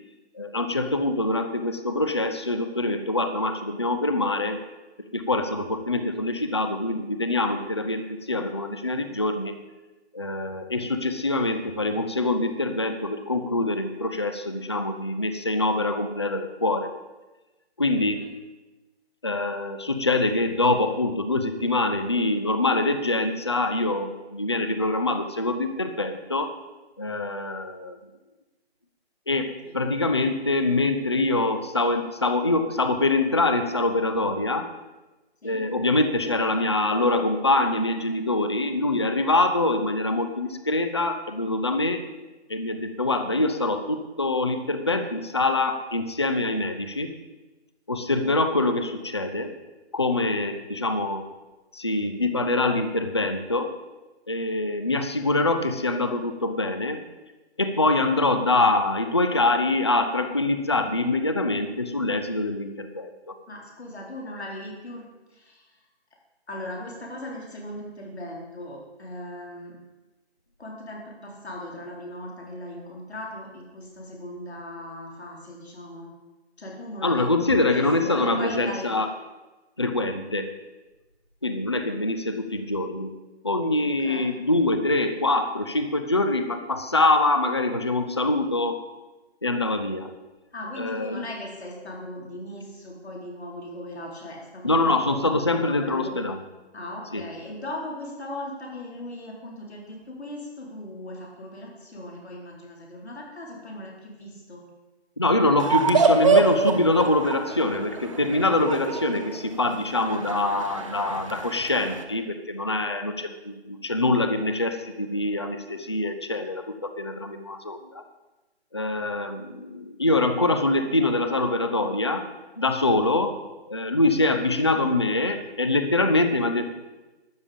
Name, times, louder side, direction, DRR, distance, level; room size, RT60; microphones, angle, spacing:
voice 1, 0.3-4.6 5.1-9.5 10.1-16.9 17.8-18.3 19.2-26.5 27.0-28.0 29.3-34.7 35.4-42.0 42.5-47.1 47.9-49.5 49.9-51.3 51.7-53.7 54.3-57.0 57.6-63.3 77.0-79.1 79.8-80.5 81.4-83.1 83.4-88.8 89.4-90.1 90.8-91.3 94.6-96.4 97.1-97.3 105.2-118.0 118.7-122.3 122.6-123.4 123.7-126.7, left 2 dB, 25° left, 8 dB, 0.4 m, -24 dB
voice 2, 63.5-65.1 65.3-65.7 66.5-69.8 70.6-76.1 76.6-78.9 83.8-84.3 90.5-96.3 96.7-104.6, left 1 dB, 75° left, -2 dB, 4.1 m, -38 dB
misc audience laughter noises, 105.6-112.0, right 4 dB, 30° right, 0.8 m, -25 dB
12.5 x 8.5 x 5.2 m, 1.1 s
figure-of-eight pair, 160°, 33 cm